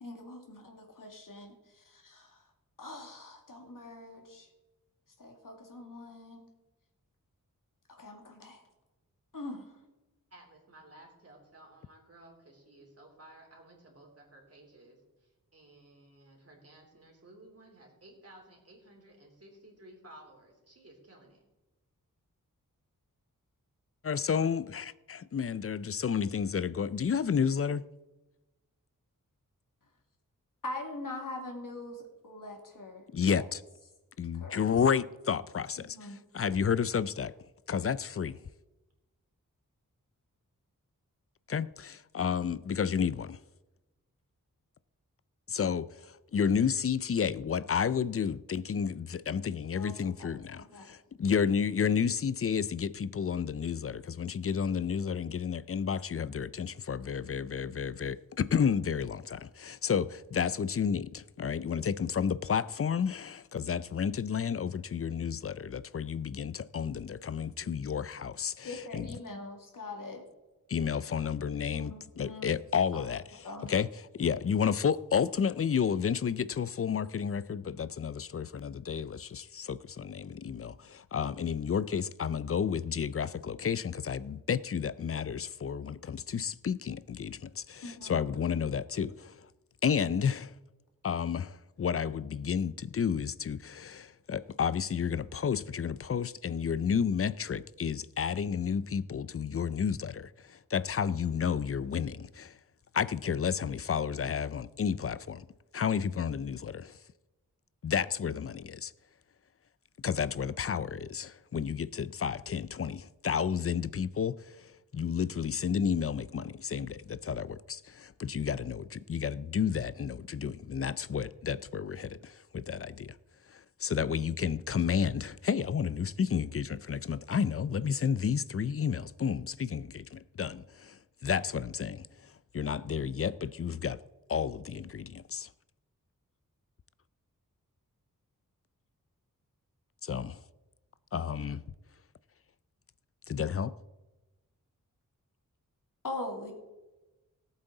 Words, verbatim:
And what was my other question? Oh, don't merge. Stay focused on one. Okay, I'm gonna come back. Mm. Atlas, my last telltale on my girl, because she is so fire. I went to both of her pages, and her Dance Nurse Lulu one has eight thousand eight hundred sixty-three followers. She is killing it. There are so, man, there are just so many things that are going. Do you have a newsletter? I do not have a newsletter yet. Great thought process. Mm-hmm. Have you heard of Substack? Because that's free. Okay. Um, because you need one. So your new C T A, what I would do, thinking, th- I'm thinking everything through now. Your new, your new C T A is to get people on the newsletter. Because once you get on the newsletter and get in their inbox, you have their attention for a very, very, very, very, very, very long time. So that's what you need. All right. You want to take them from the platform, because that's rented land, over to your newsletter. That's where you begin to own them. They're coming to your house. Different emails, got it. Email, phone number, name, mm-hmm. all of that. Okay. Yeah. You want a full, ultimately you'll eventually get to a full marketing record, but that's another story for another day. Let's just focus on name and email. Um, and in your case, I'm going to go with geographic location, because I bet you that matters for when it comes to speaking engagements. Mm-hmm. So I would want to know that too. And, um, what I would begin to do is to, uh, obviously you're going to post, but you're going to post, and your new metric is adding new people to your newsletter. That's how you know you're winning. I could care less how many followers I have on any platform. How many people are on the newsletter? That's where the money is, because that's where the power is. When you get to five, ten, twenty thousand people, you literally send an email, make money same day. That's how that works. But you got to know what you, you got to do that and know what you're doing. And that's what, that's where we're headed with that idea. So that way you can command, hey, I want a new speaking engagement for next month. I know, let me send these three emails. Boom, speaking engagement, done. That's what I'm saying. You're not there yet, but you've got all of the ingredients. So, um, did that help? Oh,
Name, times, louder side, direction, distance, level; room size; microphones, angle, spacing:
voice 1, 0.0-2.4 2.8-4.5 5.2-6.4 7.9-8.6 9.3-9.6 30.6-33.4 34.3-34.6 35.8-36.2 49.7-49.9 50.2-50.9 55.0-55.1 68.6-70.2 71.7-72.5 72.9-73.0 73.4-73.7 87.8-88.2 146.0-146.5, left 2 dB, 70° left, 2.2 m, -42 dB
voice 2, 10.3-21.4, right 1 dB, 45° right, 3.5 m, -55 dB
voice 3, 24.0-27.8 33.1-33.6 34.2-37.4 37.7-38.4 41.5-43.4 45.5-69.2 70.7-89.5 89.8-90.5 91.0-102.6 102.9-105.5 105.7-107.0 107.8-108.9 110.0-123.2 123.5-134.0 134.3-135.5 140.0-140.4 141.1-141.6 143.3-143.7, left 7 dB, 45° left, 0.4 m, -31 dB
18.0 x 8.2 x 3.9 m
wide cardioid pair, 85°, 34 cm